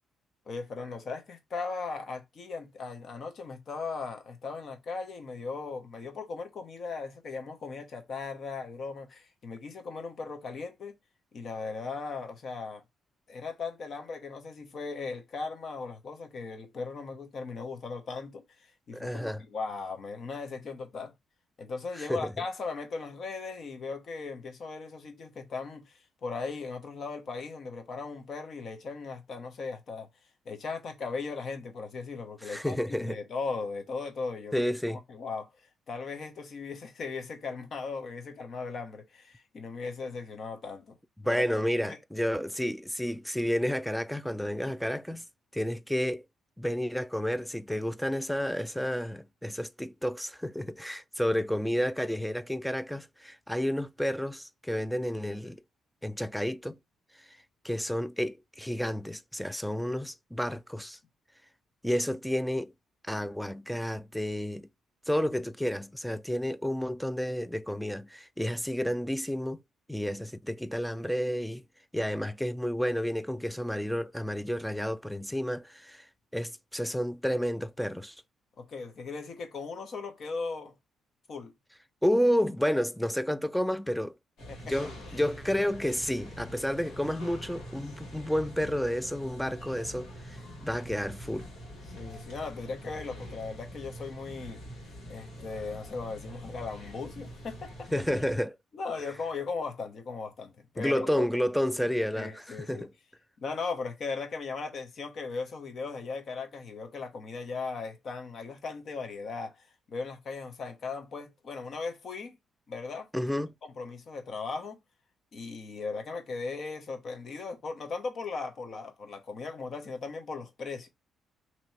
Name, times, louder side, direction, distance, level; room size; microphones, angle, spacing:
voice 1, 0.5-11.0 11.3-12.8 13.3-21.1 21.6-30.1 30.4-41.0 41.2-41.4 41.9-42.0 78.6-80.7 81.3-81.5 84.5-84.7 91.9-94.6 95.1-97.9 98.7-101.2 102.1-102.9 103.4-112.4 112.7-113.1 113.6-114.8 115.3-120.9, left 4 dB, 55° left, 1.0 m, -38 dB
voice 2, 18.9-19.4 21.9-22.3 32.4-33.2 34.5-35.0 41.2-45.3 45.5-46.2 46.6-55.6 56.0-56.8 57.6-61.0 61.8-62.7 63.0-64.7 65.1-69.6 69.9-71.6 71.9-76.0 76.3-78.2 82.0-84.2 84.6-91.5 97.9-98.6 100.8-102.9 113.1-113.5, equal, ahead, 0.4 m, -31 dB
sound 1, 84.4-98.4, equal, 75° left, 2.1 m, -45 dB
3.0 x 2.9 x 4.3 m
cardioid pair, 90°, 0 cm